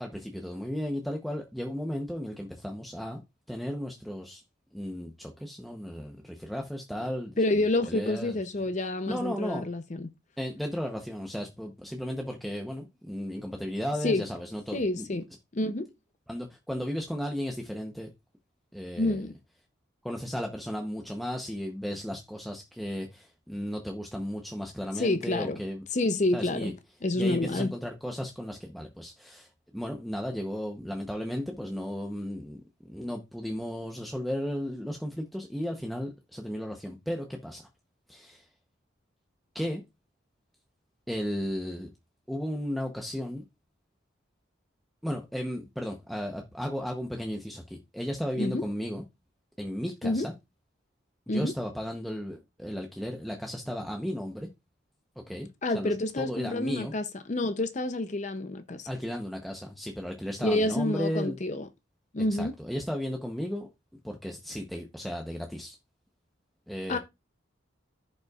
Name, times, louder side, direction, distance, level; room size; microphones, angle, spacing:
voice 1, 0.0-3.2 3.5-4.4 4.7-8.4 9.1-9.7 10.4-15.1 16.3-18.1 18.7-19.2 20.0-25.8 26.3-26.7 27.1-32.6 32.9-37.6 38.1-38.4 39.5-39.8 41.1-41.9 42.3-43.4 45.0-49.0 49.6-50.3 51.3-54.5 55.3-55.5 55.7-56.9 58.9-61.4 62.3-63.7 64.0-65.8 66.7-67.0, equal, ahead, 0.8 m, -35 dB
voice 2, 7.4-10.1 14.0-14.2 14.7-15.3 15.5-15.9 19.0-19.3 25.0-25.6 25.9-26.7 27.0-27.7 48.4-48.6 50.0-50.3 51.3-51.5 55.6-58.9 60.4-61.7 62.1-62.5 66.9-67.0, left 2 dB, 35° left, 0.6 m, -28 dB
14.5 x 5.4 x 2.4 m
head